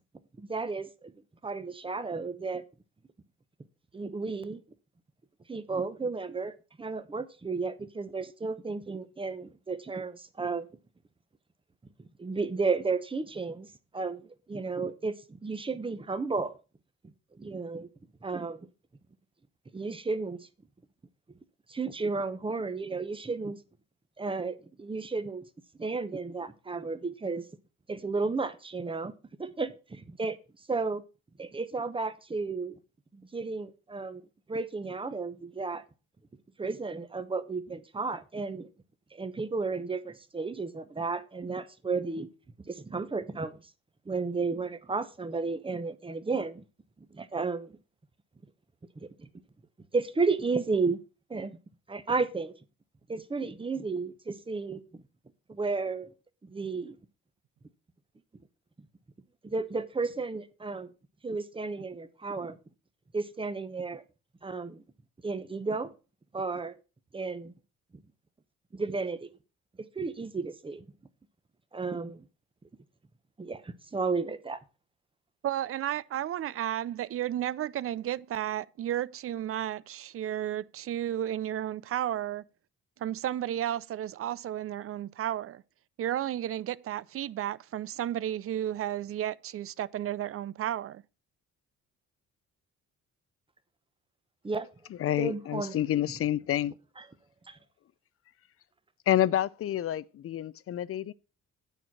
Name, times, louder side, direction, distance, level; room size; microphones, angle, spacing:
voice 1, 0.4-1.1 1.4-2.6 3.9-4.6 5.5-10.7 12.0-13.7 13.9-16.6 17.4-17.9 18.2-18.7 19.7-20.5 21.7-23.6 24.2-25.4 25.8-27.4 27.9-29.1 29.4-30.4 30.7-31.0 31.4-32.8 33.1-34.2 34.5-35.8 36.6-38.7 39.1-42.3 42.7-43.6 44.1-46.6 47.1-47.8 49.0-49.3 49.9-51.0 51.3-51.6 51.9-52.5 53.1-54.8 55.5-56.1 56.4-57.0 59.4-60.9 61.2-62.6 63.1-64.0 64.4-64.8 65.2-65.9 66.3-66.7 67.1-67.5 68.7-69.3 69.9-70.8 71.7-72.2 73.4-74.6 94.4-94.7 95.2-95.8 97.5-97.6, right 4 dB, 15° right, 0.9 m, -33 dB
voice 2, 75.4-82.4 83.0-85.6 86.0-91.0, right 11 dB, 50° right, 0.4 m, -33 dB
voice 3, 95.0-96.7 99.1-101.1, left 12 dB, 50° left, 0.5 m, -28 dB
9.0 x 4.6 x 5.7 m
cardioid pair, 90°, 30 cm